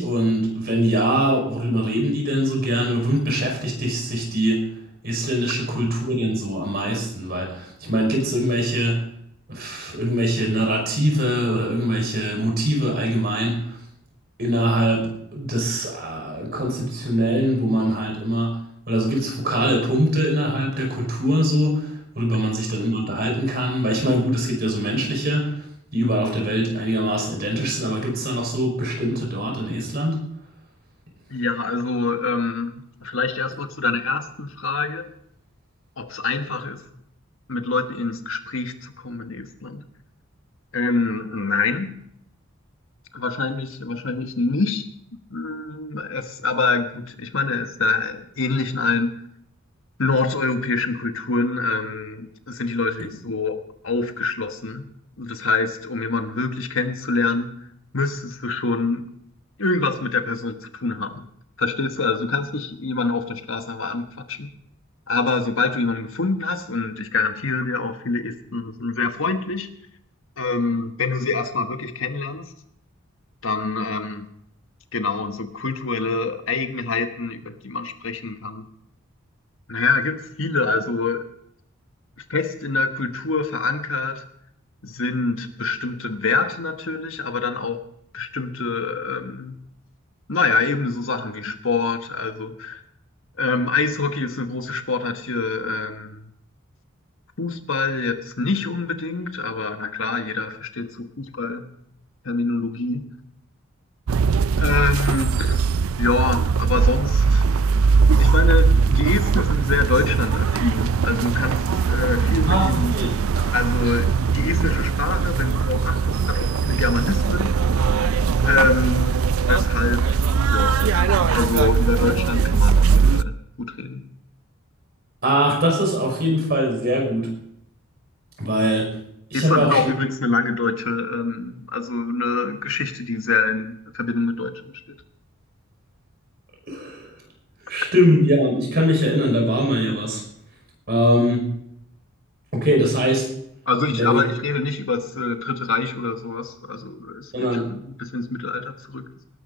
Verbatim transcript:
Und wenn ja, worüber reden die denn so gerne? Womit beschäftigt dich sich die isländische Kultur denn so am meisten? Weil, ich meine, gibt es irgendwelche, irgendwelche Narrative oder irgendwelche Motive allgemein innerhalb des äh, Konzeptionellen, wo man halt immer, oder so gibt es fokale Punkte innerhalb der Kultur so, worüber man sich dann immer unterhalten kann? Weil ich meine, gut, es gibt ja so menschliche, die überall auf der Welt einigermaßen identisch sind, aber gibt es da noch so bestimmte dort in Estland? Ja, also ähm, vielleicht erstmal zu deiner ersten Frage, ob es einfach ist, mit Leuten ins Gespräch zu kommen in Estland. Ähm, nein, wahrscheinlich, wahrscheinlich nicht. Es, aber gut, ich meine, es ist ja ähnlich in allen nordeuropäischen Kulturen, ähm, sind die Leute nicht so aufgeschlossen. Das heißt, um jemanden wirklich kennenzulernen, müsstest du schon irgendwas mit der Person zu tun haben. Verstehst du? Also du kannst nicht jemanden auf der Straße aber anquatschen. Aber sobald du jemanden gefunden hast, und ich garantiere dir auch, viele Esten sind sehr freundlich, ähm, wenn du sie erstmal wirklich kennenlernst, dann ähm, genau so kulturelle Eigenheiten, über die man sprechen kann. Naja, gibt es viele. Also fest in der Kultur verankert sind bestimmte Werte natürlich, aber dann auch bestimmte, ähm, naja, eben so Sachen wie Sport. Also ähm, Eishockey ist eine große Sportart hier, ähm, Fußball jetzt nicht unbedingt, aber na klar, jeder versteht so Fußball-Terminologie. Ähm, ja, aber sonst, ich meine, die Esten sind sehr deutschlandaffin. Also du kannst äh, viel mit diesem, also die estnische Sprache, wenn du darauf achtest, hat auch viele germanistisch. Ähm, deshalb, ja, also über Deutschland kann man äh, gut reden. Ach, das ist auf jeden Fall sehr gut. Weil Estland hat auch übrigens eine lange deutsche, ähm, also eine Geschichte, die sehr in Verbindung mit Deutschland steht. Stimmt, ja, ich kann mich erinnern, da war mal ja was. Ähm, okay, das heißt. Also ich, äh, aber ich rede nicht über das äh, Dritte Reich oder sowas, also es geht schon ein bisschen ins Mittelalter zurück.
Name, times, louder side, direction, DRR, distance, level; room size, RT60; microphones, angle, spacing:
voice 1, 0.0-4.6 5.0-8.9 9.5-13.8 14.4-15.0 15.3-18.5 18.9-25.5 25.9-30.2 112.5-113.5 125.2-127.3 128.4-128.9 129.3-129.8 136.7-137.1 137.7-140.2 140.9-141.4 142.5-143.2 143.9-144.2 147.3-147.7, equal, 50° right, 1 dB, 5.7 m, -22 dB
voice 2, 31.3-35.1 36.0-36.8 37.5-39.8 40.7-42.0 43.1-44.9 45.3-49.1 50.0-54.8 55.2-57.5 57.9-59.0 59.6-61.2 61.6-64.5 65.1-69.8 70.4-72.5 73.4-74.3 74.9-78.6 79.7-81.2 82.3-84.2 84.8-87.8 88.1-89.6 90.3-92.8 93.4-96.3 97.4-101.7 102.2-103.1 104.6-105.6 106.0-107.4 108.2-112.9 113.5-117.9 118.4-119.2 119.5-120.2 120.5-120.8 121.3-124.1 129.3-135.0 143.7-149.1, left 3 dB, 70° left, 7 dB, 1.4 m, -25 dB
sound 1, 104.1-123.2, right 5 dB, 85° right, 0.4 m, -20 dB
19.0 x 12.0 x 4.1 m, 0.71 s
head